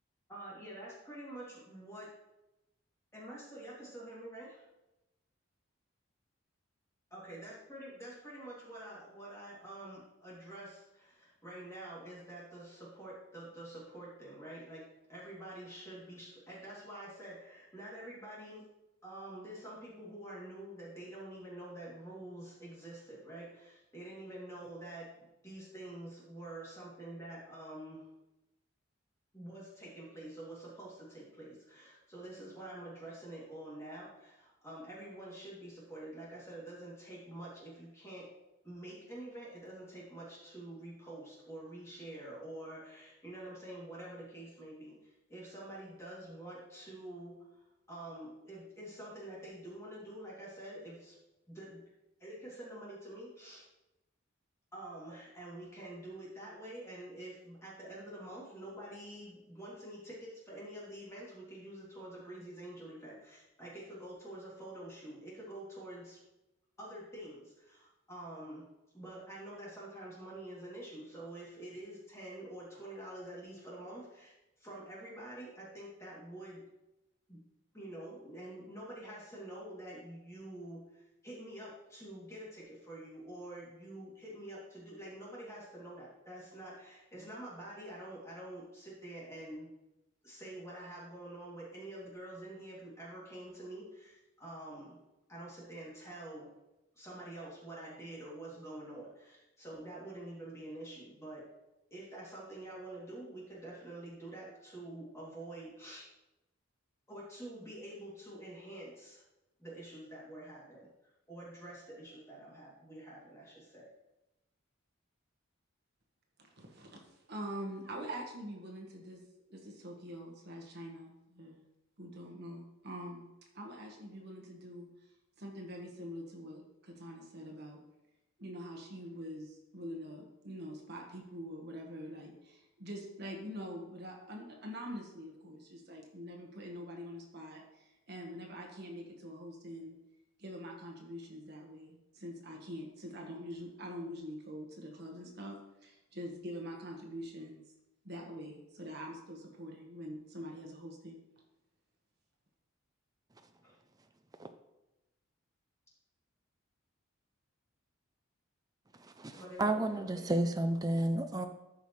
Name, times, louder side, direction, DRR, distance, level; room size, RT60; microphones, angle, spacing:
voice 1, 0.3-2.1 3.1-4.7 7.1-14.8 15.1-18.6 19.0-28.1 29.3-38.3 38.6-51.2 51.5-51.8 52.2-53.6 54.7-66.2 66.8-68.6 68.9-76.6 77.3-77.4 77.7-89.7 90.2-95.0 95.3-96.5 96.9-101.4 101.9-106.1 107.1-109.2 109.6-110.9 111.3-113.9 153.6-153.7 159.3-160.5, right 1 dB, 15° left, -6 dB, 2.8 m, -47 dB
voice 2, 116.4-119.2 119.5-121.6 122.0-123.3 123.5-124.9 125.4-127.8 128.4-140.0 140.4-147.6 148.0-151.2, equal, 50° right, 1 dB, 1.5 m, -45 dB
voice 3, 159.0-161.5, right 1 dB, 20° right, 7 dB, 0.5 m, -32 dB
13.5 x 5.5 x 3.3 m, 0.96 s
head